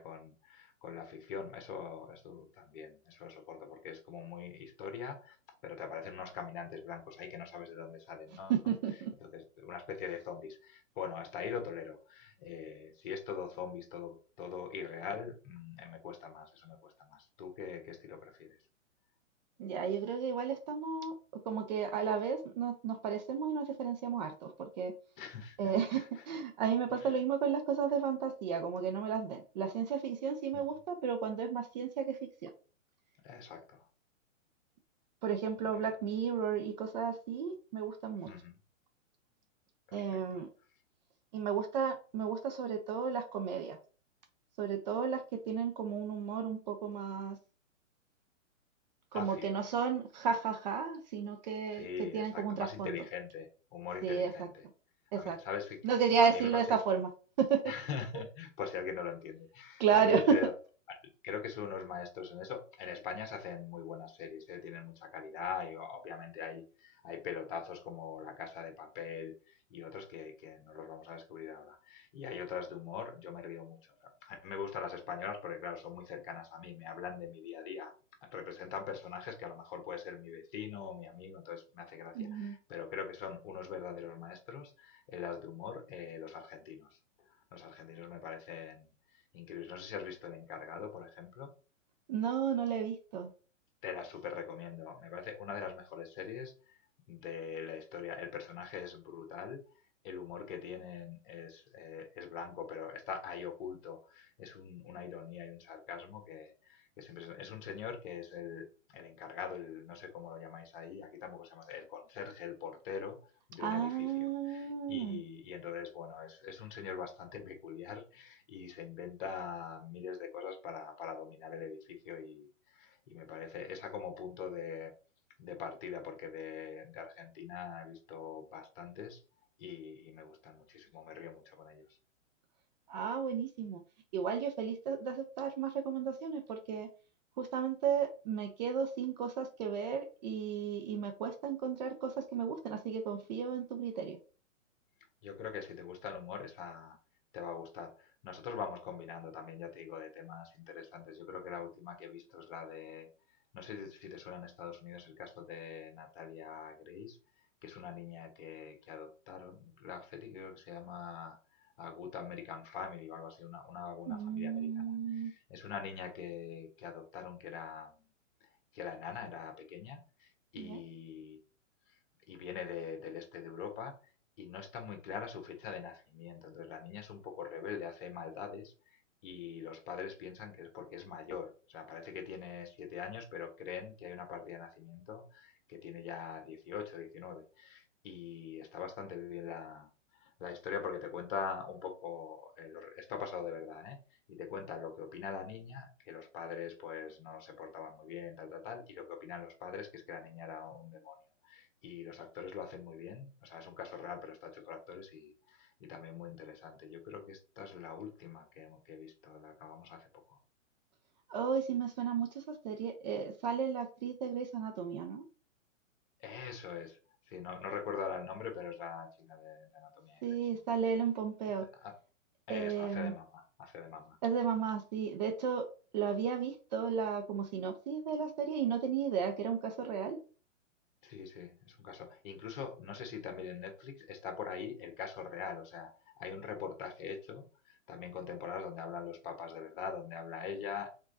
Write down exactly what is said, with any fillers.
con, con la ficción. Eso, eso también, eso lo soporto, porque es como muy historia, pero te aparecen unos caminantes blancos ahí que no sabes de dónde salen, ¿no? Entonces, una especie de zombies. Bueno, hasta ahí lo tolero. Eh, si es todo zombies, todo, todo irreal, me cuesta más, eso me cuesta más. ¿Tú qué, qué estilo prefieres? Ya, yo creo que igual estamos, como que a la vez nos, nos parecemos y nos diferenciamos hartos, porque eh, a mí me pasa lo mismo con las cosas de fantasía, como que no me las den. La ciencia ficción sí me gusta, pero cuando es más ciencia que ficción. Exacto. Por ejemplo, Black Mirror y cosas así me gustan mucho. Uh-huh. Eh, y me gusta, me gusta sobre todo las comedias, sobre todo las que tienen como un humor un poco más... Como que no son jajaja, ja, ja, sino que, sí, que tienen exacto, como un trasfondo. Más inteligente, humor sí, inteligente. Exacto, exacto. ¿Sabes? No quería decirlo de esa forma. Pues si alguien no lo entiende. Claro. Creo, creo que son unos maestros en eso. En España se hacen muy buenas series, ¿eh? Tienen mucha calidad y obviamente hay, hay pelotazos como La Casa de Papel y otros que, que no los vamos a descubrir ahora. Y hay otras de humor, yo me río mucho. Me gustan las españolas porque, claro, son muy cercanas a mí, me hablan de mi día a día. Representan personajes que a lo mejor puede ser mi vecino o mi amigo, entonces me hace gracia. Uh-huh. Pero creo que son unos verdaderos maestros en las de humor, eh, los argentinos. Los argentinos me parecen increíbles. No sé si has visto El Encargado, por ejemplo. No, no la he visto. Te la súper recomiendo. Me parece una de las mejores series de la historia. El personaje es brutal. El humor que tienen es, eh, es blanco, pero está ahí oculto. Es un, una ironía y un sarcasmo que... que siempre es un señor que es el, el encargado, el, no sé cómo lo llamáis ahí, aquí tampoco se llama, el conserje, el portero de un ah. edificio. Y, y entonces, bueno, es, es un señor bastante peculiar y se inventa miles de cosas para, para dominar el edificio y, y me parece esa como punto de, de partida, porque de, de Argentina he visto bastantes y, y me gustan muchísimo, me río mucho con ellos. Ah, buenísimo. Igual yo feliz de aceptar más recomendaciones porque justamente me quedo sin cosas que ver y, y me cuesta encontrar cosas que me gusten, así que confío en tu criterio. Yo creo que si te gusta el humor, esa te va a gustar. Nosotros vamos combinando también, ya te digo, de temas interesantes. Yo creo que la última que he visto es la de, no sé si te suena en Estados Unidos, el caso de Natalia Grace, que es una niña que, que adoptaron. La serie creo que se llama... A Good American Family o algo así, una, una buena familia americana. Es una niña que, que adoptaron que era, que era enana, era pequeña y, y viene de, del este de Europa y no está muy clara su fecha de nacimiento. Entonces la niña es un poco rebelde, hace maldades y los padres piensan que es porque es mayor. O sea, parece que tiene siete años, pero creen que hay una partida de nacimiento que tiene ya dieciocho, diecinueve. Y está bastante bien la... la historia porque te cuenta un poco, eh, esto ha pasado de verdad, ¿eh? Y te cuenta lo que opina la niña, que los padres pues no se portaban muy bien, tal, tal, tal, y lo que opinan los padres, que es que la niña era un demonio. Y los actores lo hacen muy bien, o sea, es un caso real, pero está hecho por actores y, y también muy interesante. Yo creo que esta es la última que, que he visto, la acabamos hace poco. Oh, sí me suena mucho esa serie. Eh, sale la actriz de Grey's Anatomy, ¿no? Eso es. Sí, no, no recuerdo ahora el nombre, pero es la chica de, de Anatomía. Sí, sale Ellen Pompeo. Ah, es, eh, hace de mamá, hace de mamá. Es de mamá, sí. De hecho, lo había visto la como sinopsis de la serie y no tenía idea que era un caso real. Sí, sí, es un caso. Incluso, no sé si también en Netflix está por ahí el caso real. O sea, hay un reportaje hecho, también con temporadas, donde hablan los papás de verdad, donde habla ella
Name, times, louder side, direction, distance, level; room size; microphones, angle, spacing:
voice 1, 0.0-5.3 5.6-8.5 9.2-18.6 25.2-25.6 25.9-26.2 27.0-27.1 33.2-33.9 35.6-35.9 38.2-38.6 39.9-40.4 49.1-49.6 51.7-54.6 55.1-55.9 56.2-56.6 57.7-60.5 61.0-77.9 78.2-91.5 93.8-96.8 97.1-99.6 100.0-113.2 113.5-124.9 125.4-129.2 129.6-131.8 145.2-147.0 147.3-153.1 153.5-157.2 157.6-168.1 168.7-171.4 171.9-172.0 172.3-174.0 174.4-201.2 201.4-210.4 216.2-217.0 217.2-220.2 220.5-220.6 221.8-221.9 222.5-224.2 231.0-240.9, left 7 dB, 40° left, 1.3 m, -43 dB
voice 2, 8.5-9.1 19.6-24.9 25.6-32.5 35.2-38.3 39.9-40.5 41.3-43.8 44.6-47.4 49.1-53.0 54.0-54.5 55.1-55.4 55.8-57.1 57.4-57.6 59.8-60.4 82.1-82.6 92.1-93.3 113.6-115.2 132.9-133.8 134.1-136.9 137.4-144.2 164.1-165.3 170.6-170.8 211.3-215.2 220.2-221.7 222.5-223.1 224.2-225.7 225.9-230.2, right 7 dB, 35° right, 0.6 m, -33 dB
4.8 x 3.7 x 2.7 m
hypercardioid pair, 130°, 39 cm